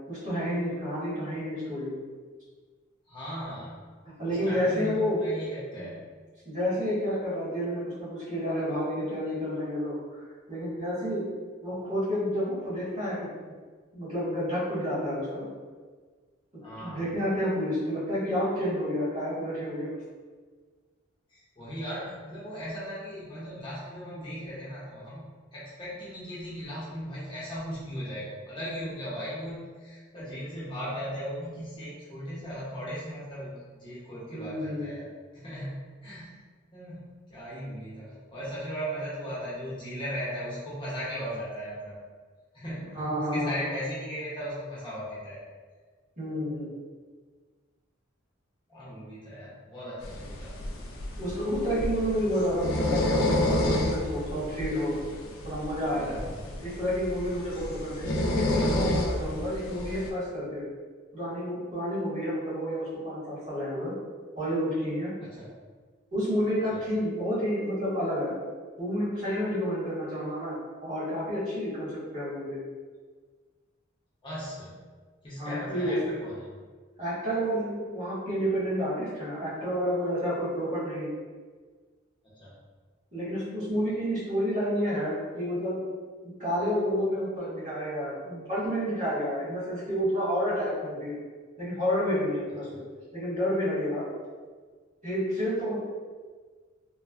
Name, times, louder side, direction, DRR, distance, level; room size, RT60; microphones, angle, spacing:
voice 1, 0.1-2.0 4.2-5.2 5.7-5.9 6.4-10.0 10.5-11.2 11.6-13.2 13.9-15.5 16.8-19.9 34.3-34.9 42.9-43.5 46.2-46.7 51.2-55.0 55.4-56.1 56.6-60.6 61.1-63.9 64.4-65.1 66.1-68.3 68.8-70.5 70.8-72.6 75.4-75.9 77.0-81.1 83.1-85.8 86.2-91.2 91.6-92.8 93.1-94.0 95.0-95.8, equal, 40° right, -10 dB, 1.5 m, -30 dB
voice 2, 3.1-3.8 4.3-5.9 16.6-17.0 21.3-35.1 35.3-36.4 36.7-42.0 42.5-45.4 48.7-50.5 55.9-56.5 65.2-65.5 66.7-66.8 74.2-74.8 75.2-76.5 82.2-82.6 92.7-92.8, equal, 25° left, -9 dB, 0.7 m, -37 dB
sound 1, 50.0-60.1, left 1 dB, 80° left, 0.4 m, -30 dB
3.1 x 2.1 x 2.3 m, 1.5 s
head